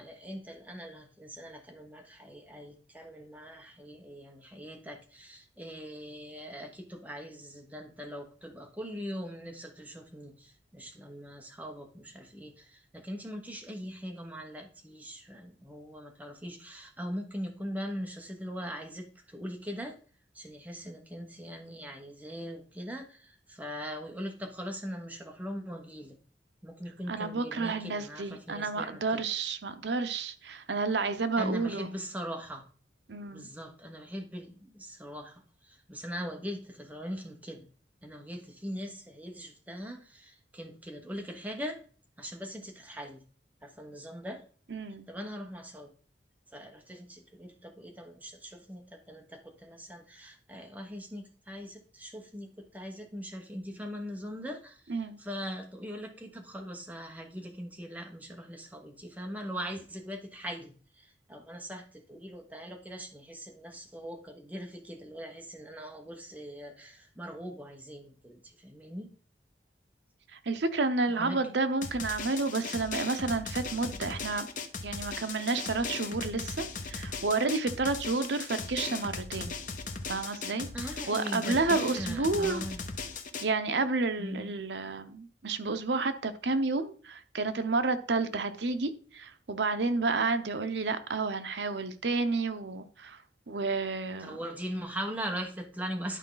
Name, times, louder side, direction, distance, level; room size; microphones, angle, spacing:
voice 1, 0.0-20.0 20.3-26.2 26.6-29.3 31.4-32.6 33.3-37.7 38.0-41.8 42.2-43.2 43.6-44.4 45.1-45.9 46.5-69.1 71.1-71.5 80.7-82.8 84.2-84.6 94.2-96.2, equal, 10° right, 1.3 m, -41 dB
voice 2, 27.1-31.9 33.1-33.5 44.7-45.1 54.9-55.2 70.3-74.5 74.8-79.5 80.1-80.7 81.1-82.6 83.4-93.2 93.5-94.4, right 3 dB, 70° right, 0.8 m, -30 dB
Drum, 71.8-83.4, left 4 dB, 50° left, 0.9 m, -38 dB
11.0 x 4.8 x 4.0 m
head